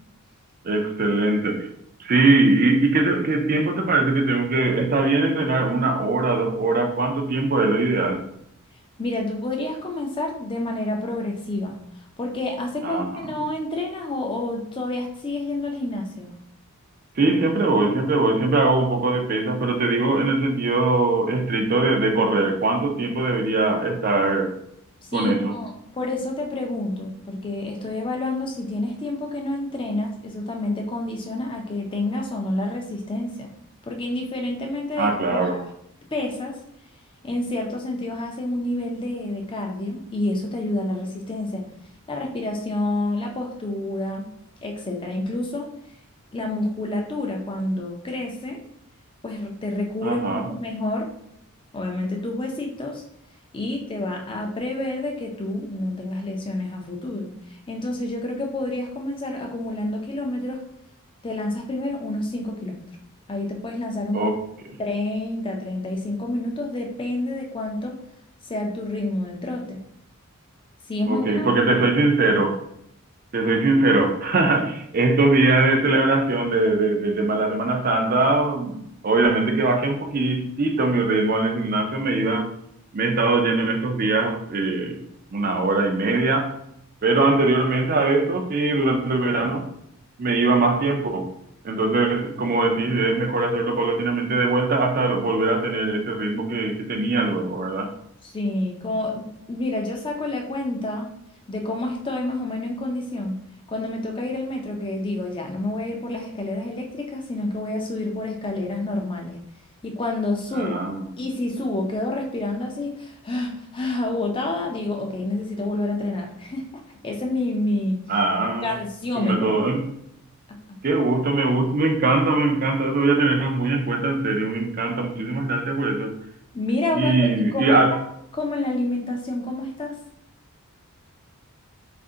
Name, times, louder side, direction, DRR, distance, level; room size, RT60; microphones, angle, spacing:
voice 1, 0.6-1.7 2.0-8.2 12.8-13.3 17.2-24.5 25.1-25.5 35.0-35.6 50.0-50.5 64.1-64.4 71.1-72.5 73.3-82.5 82.9-85.0 85.3-86.5 87.0-89.7 90.2-91.3 91.6-97.9 110.5-111.0 118.1-118.7 119.1-119.9 120.8-126.1 126.9-128.0, right 2 dB, 40° right, 3 dB, 0.4 m, -21 dB
voice 2, 9.0-11.8 12.2-16.4 23.1-23.4 25.0-33.5 33.8-35.7 36.1-36.6 37.2-41.6 42.1-44.3 44.6-45.7 46.3-48.6 49.2-51.1 51.7-53.0 53.5-60.6 61.2-62.8 63.3-64.3 64.8-67.9 68.5-69.8 70.9-71.5 98.2-101.1 101.5-103.4 103.7-109.4 109.8-110.8 111.2-116.6 117.0-118.0 118.6-119.6 120.5-120.6 126.5-128.0 128.3-130.0, left 2 dB, 20° left, 1 dB, 0.5 m, -28 dB
2.5 x 2.5 x 3.7 m, 0.73 s
head